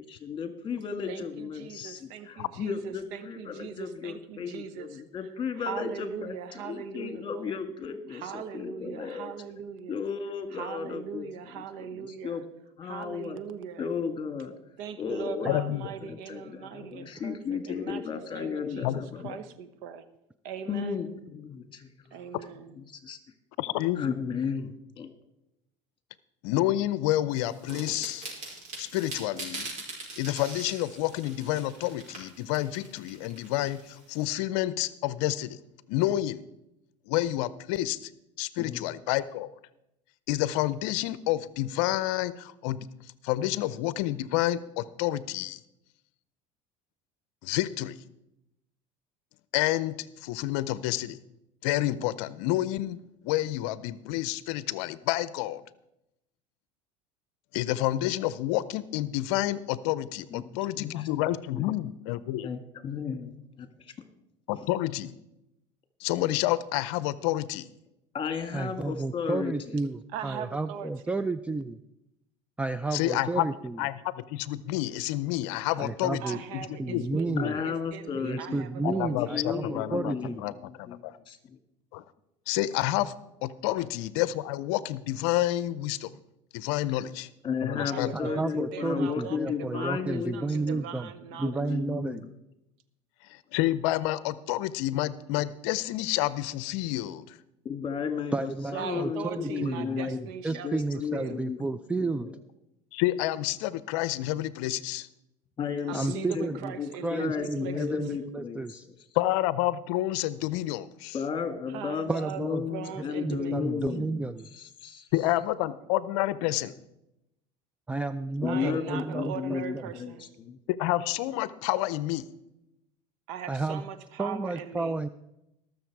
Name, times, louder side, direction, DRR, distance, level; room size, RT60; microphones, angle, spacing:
voice 1, 0.0-9.3 9.9-11.3 11.5-11.6 11.9-12.4 12.8-13.4 13.8-14.5 15.0-15.7 16.0-19.4 20.7-22.1 22.8-23.2 23.9-25.1 38.6-38.8 60.3-61.1 61.5-61.7 62.4-63.9 64.5-64.7 68.1-69.8 77.4-81.6 83.7-83.8 86.9-87.0 87.4-90.8 91.4-92.3 97.6-100.2 100.5-101.6 102.0-102.3 105.6-108.9 111.1-112.1 112.4-114.3 114.5-115.1 118.4-120.6, left 6 dB, 30° left, 9 dB, 1.8 m, -34 dB
voice 2, 1.1-5.0 5.6-7.6 8.1-10.0 10.5-12.4 12.8-13.9 14.8-20.0 20.4-21.0 22.1-22.7 70.1-71.2 76.2-79.5 87.8-91.6 98.7-101.4 105.9-108.0 111.7-112.4 112.7-113.8 118.5-120.3 123.3-125.0, right 8 dB, 70° right, 12 dB, 1.1 m, -40 dB
voice 3, 15.5-15.9 18.8-19.0 23.6-24.0 26.4-28.3 28.8-29.7 30.2-35.6 35.9-36.4 37.1-38.1 38.4-39.5 40.3-45.6 47.4-48.0 49.5-51.2 51.6-55.6 57.5-62.5 64.5-65.1 66.0-67.7 72.9-73.5 73.8-76.6 76.9-77.5 78.8-80.5 80.8-81.2 81.9-82.0 82.5-83.1 83.4-86.1 86.5-87.3 87.6-88.1 93.2-97.4 102.9-105.1 109.1-111.1 115.1-116.7 120.7-122.2, left 15 dB, 70° left, 17 dB, 0.6 m, -29 dB
sound 1, 27.4-34.2, right 2 dB, 50° right, 5.1 m, -42 dB
voice 4, 68.5-71.8 72.6-73.8 75.8-76.4 76.8-77.6 78.2-80.4 88.1-91.1 91.4-92.3 98.3-100.2 100.4-102.3 105.9-106.7 107.0-108.9 112.1-112.6 113.2-114.5 117.9-119.8 123.5-123.8 124.2-125.1, right 3 dB, 10° right, 12 dB, 0.4 m, -32 dB
20.0 x 6.7 x 4.7 m, 0.88 s
supercardioid pair, 90°, 16 cm